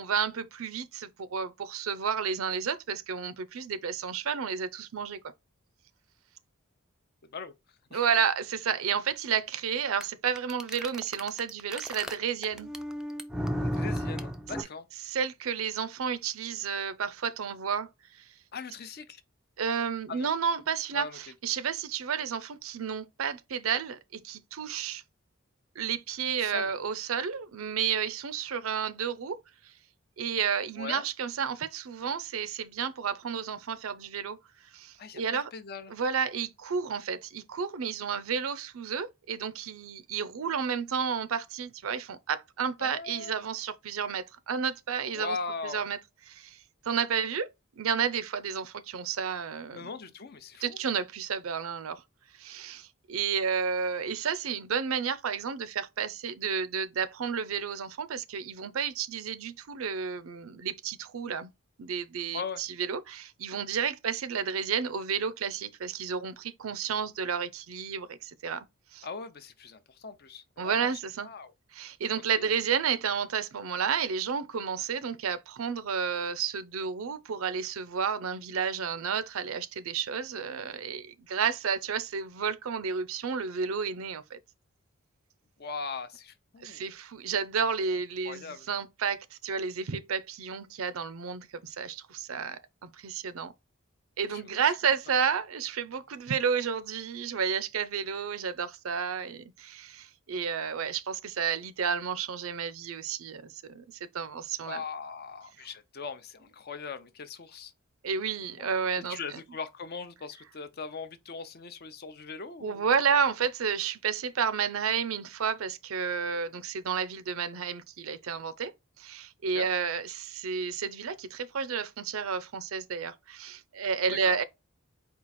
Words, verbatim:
on va un peu plus vite pour, heu, pour se voir les uns les autres parce qu'on peut plus se déplacer en cheval, on les a tous mangés, quoi. C'est ballot. Voilà, c'est ça et en fait, il a créé alors c'est pas vraiment le vélo, mais c'est l'ancêtre du vélo, c'est la draisienne. Draisienne, d'accord. Celle que les enfants utilisent, heu, parfois, tu en vois. Ah, le tricycle? Hem, ah non, non, pas celui-là. Ah, okay. Et je sais pas si tu vois les enfants qui n'ont pas de pédale et qui touchent les pieds, heu, au sol, mais heu, ils sont sur un deux roues et heu, ils ouais. marchent comme ça. En fait, souvent, c'est c'est bien pour apprendre aux enfants à faire du vélo. Ah, y a et alors, voilà, et ils courent en fait. Ils courent, mais ils ont un vélo sous eux et donc ils, ils roulent en même temps en partie. Tu vois, ils font hop, un pas et ils avancent sur plusieurs mètres. Un autre pas et ils wow. avancent sur plusieurs mètres. T'en as pas vu? Il y en a des fois des enfants qui ont ça. Euh... Non, du tout, mais c'est peut-être qu'il y en a plus à Berlin alors. Et, euh, et ça, c'est une bonne manière, par exemple, de faire passer, de, de, d'apprendre le vélo aux enfants parce qu'ils vont pas utiliser du tout le, les petits trous là. des, des ah ouais. petits vélos, ils vont direct passer de la draisienne au vélo classique parce qu'ils auront pris conscience de leur équilibre, et cetera. Ah ouais, bah c'est le plus important en plus. Voilà, ah, c'est ça. Wow. Et donc la draisienne a été inventée à ce moment-là et les gens ont commencé donc à prendre euh, ce deux roues pour aller se voir d'un village à un autre, aller acheter des choses. Euh, et grâce à, tu vois, ces volcans d'éruption, le vélo est né en fait. Waouh, c'est fou. C'est fou. J'adore les, les impacts, tu vois, les effets papillons qu'il y a dans le monde comme ça. Je trouve ça impressionnant. Et donc grâce à ça, je fais beaucoup de vélo aujourd'hui. Je voyage qu'à vélo, j'adore ça. Et... Et euh, ouais, je pense que ça a littéralement changé ma vie aussi, euh, ce, cette invention-là. Ah, mais j'adore, mais c'est incroyable, mais quelle source! Et oui, euh, ouais. Et non, tu l'as découvert comment? Juste parce que t'avais envie de te renseigner sur l'histoire du vélo? Ou... Voilà, en fait, je suis passée par Mannheim une fois parce que donc c'est dans la ville de Mannheim qu'il a été inventé. Et ouais. euh, c'est cette ville-là qui est très proche de la frontière française d'ailleurs. Elle, elle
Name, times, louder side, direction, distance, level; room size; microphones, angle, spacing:
voice 1, 0.0-5.3 7.9-12.7 14.6-18.2 19.6-25.0 25.8-29.4 29.6-29.7 30.2-34.4 34.7-35.5 35.9-45.4 45.6-49.9 50.6-52.0 52.3-61.5 61.8-68.7 68.9-69.1 70.6-71.3 71.7-84.4 86.6-93.5 94.2-103.8 104.1-104.8 108.0-109.6 110.4-110.5 112.6-118.7 119.0-124.4, right 6 dB, 80° right, 0.5 m, -31 dB
sound 1, 10.0-10.1 10.4-14.6, equal, 5° right, 0.4 m, -33 dB
voice 2, 13.6-14.9 18.5-19.2 20.1-20.3 20.9-21.2 26.4-26.7 30.7-31.1 35.0-35.2 35.5-35.9 42.8-43.4 45.0-45.8 49.7-50.8 62.3-62.6 69.0-70.9 71.2-71.5 72.3-72.6 85.6-86.8 88.2-88.7 94.3-94.9 104.6-107.7 108.6-112.9 119.5-119.7 124.1-124.4, left 4 dB, 50° left, 0.6 m, -40 dB
4.6 x 2.4 x 4.1 m
head